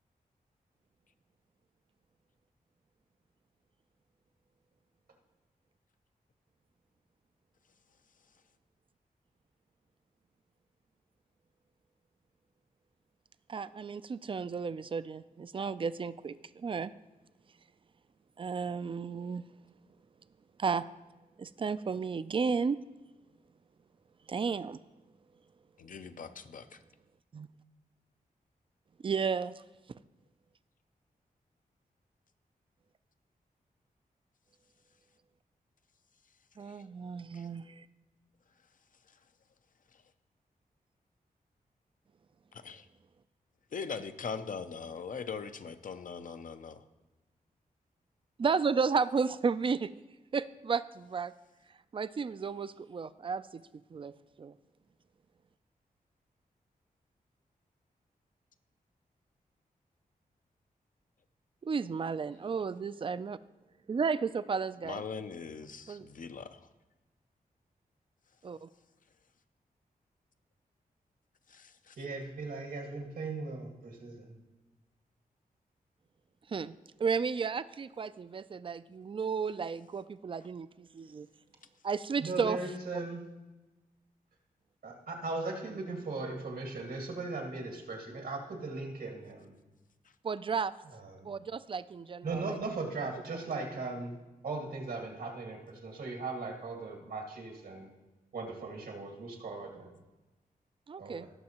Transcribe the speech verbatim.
Ah, I'm in two turns all of a sudden. It's now getting quick. All right. Um. Ah, it's time for me again. Damn. I gave you back to back. Yeah. Uh-huh. Hey, now they calm down now. Why don't reach my turn now, now, now, now? That's what just happens to me. Back to back. My team is almost go- well. I have six people left, so who is Marlon? Oh, this I know. Is that a Crystal Palace guy? Marlon is What's- Villa. Oh, Yeah, Villa, he has been playing well this season. hmm. Remy, you're actually quite invested. Like you know, like what people are doing in preseason. I switched No, off. there's um, I, I was actually looking for information. There's somebody that made a spreadsheet. I'll put the link in. Um, For drafts or um, just like in no, general, not like not for draft, just like um, all the things that have been happening in person. So you have like all the matches and when the formation was, who scored, and all okay. that.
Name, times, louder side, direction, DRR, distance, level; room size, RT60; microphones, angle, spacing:
voice 1, 13.5-16.9 18.4-19.4 20.6-20.8 21.4-22.8 24.3-24.8 27.3-27.5 29.0-29.5 36.6-37.9 48.4-49.9 50.3-51.3 51.9-53.6 53.9-54.1 54.4-54.5 61.6-63.4 63.9-65.0 65.9-66.1 68.4-68.7 76.5-81.3 81.8-82.6 90.2-90.7 91.2-92.6 100.9-101.2, right 5 dB, 35° right, 15 dB, 0.4 m, -33 dB
voice 2, 25.8-26.8 37.3-37.5 42.5-42.9 43.7-46.8 64.8-66.7 71.5-72.0, left 5 dB, 60° left, 10 dB, 0.6 m, -41 dB
voice 3, 72.0-74.4 82.2-83.3 84.8-89.5 91.0-91.3 92.2-94.2 94.4-97.9 98.3-99.9 101.0-101.3, right 3 dB, 85° right, 1 dB, 1.9 m, -38 dB
19.0 x 6.4 x 2.9 m, 1.1 s
wide cardioid pair, 95°, 15 cm